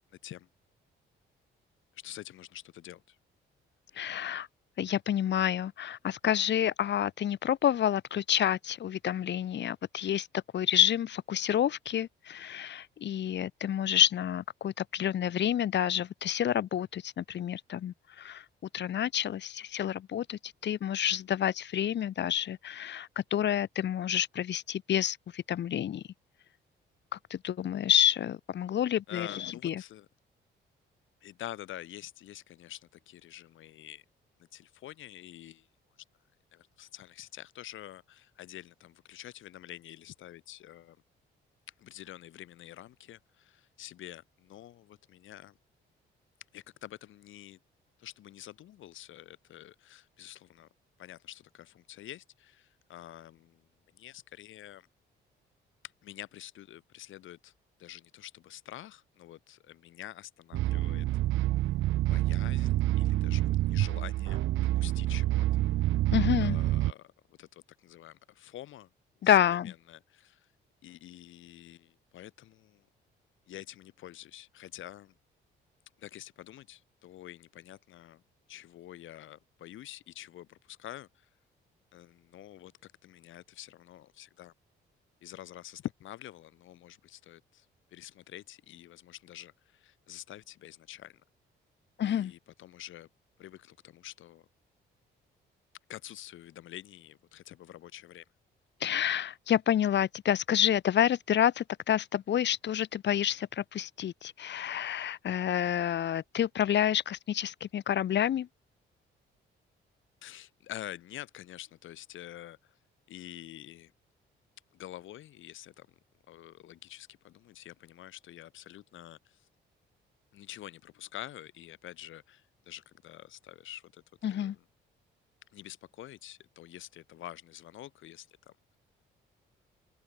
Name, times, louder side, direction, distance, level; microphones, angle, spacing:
voice 1, 2.0-3.2 29.1-30.1 31.2-34.0 34.5-35.7 36.5-41.0 41.8-45.5 46.5-47.6 48.0-50.7 51.0-53.6 53.9-54.9 56.0-57.5 57.8-61.1 62.1-64.4 64.8-65.5 66.4-68.9 69.2-69.4 69.6-70.4 70.8-72.8 73.5-75.1 76.0-78.2 78.5-81.1 81.9-84.5 85.2-87.6 87.9-91.2 92.0-93.1 93.4-94.4 95.9-98.2 110.2-112.6 113.1-113.9 114.7-115.9 116.3-119.2 120.3-124.0 124.3-124.6 125.5-128.5, left 13 dB, 80° left, 5.6 m, -47 dB
voice 2, 4.0-4.5 4.8-18.4 18.7-26.0 27.1-29.8 66.1-66.6 69.2-69.7 92.0-92.3 98.8-108.5 124.2-124.6, left 10 dB, 60° left, 1.7 m, -29 dB
sound 1, 60.5-66.9, right 15 dB, 80° right, 0.7 m, -27 dB
cardioid pair, 90°, 20 cm